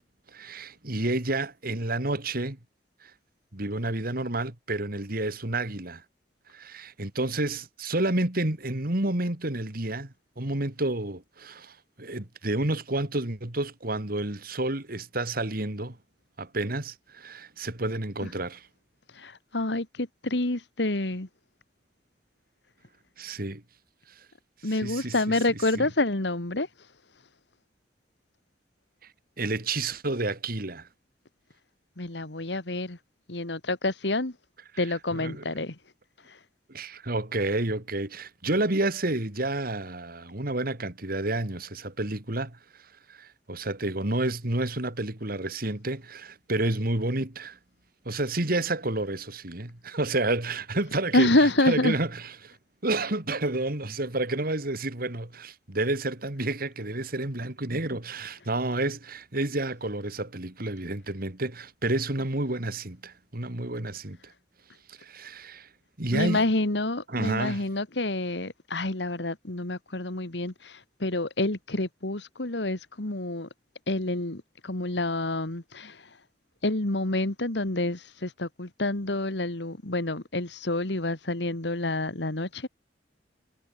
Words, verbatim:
Y ella en la noche vive una vida normal, pero en el día es un águila. Entonces, solamente en, en un momento en el día, un momento eh, de unos cuantos minutos, cuando el sol está saliendo apenas, se pueden encontrar. Ay, qué triste. Sí, Me sí, sí, gusta. sí, ¿Me sí, recuerdas sí. el nombre? El hechizo de Aquila. Me la voy a ver y en otra ocasión te lo comentaré. Ok, ok. Yo la vi hace ya una buena cantidad de años, esa película. O sea, te digo, no es, no es una película reciente, pero es muy bonita. O sea, sí, ya es a color, eso sí, ¿eh? O sea, para que, para que no, perdón, o sea, para que no me vayas a decir, bueno, debe ser tan vieja que debe ser en blanco y negro. No, es, es ya a color esa película, evidentemente, pero es una muy buena cinta, una muy buena cinta. Y Me hay, imagino, me ajá, imagino que, ay, la verdad, no me acuerdo muy bien, pero el crepúsculo es como el, el- como la, el momento en donde se está ocultando la luz, bueno, el sol y va saliendo la, la noche.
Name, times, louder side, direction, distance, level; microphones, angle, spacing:
voice 1, 0.3-2.6 3.0-3.1 3.5-6.0 6.5-16.0 16.4-18.7 23.2-23.6 24.2-24.3 24.6-25.4 25.7-25.9 29.4-30.9 35.1-35.5 36.7-47.6 48.0-52.6 52.8-64.2 64.9-65.7 66.0-66.4 67.1-67.6, right 2 dB, 55° right, 2.8 m, -30 dB
voice 2, 19.1-21.3 24.6-26.9 32.0-33.0 33.3-34.3 34.8-35.8 36.2-36.4 51.1-52.0 66.1-73.5 73.9-76.2 76.6-82.7, left 2 dB, 75° left, 2.1 m, -28 dB
head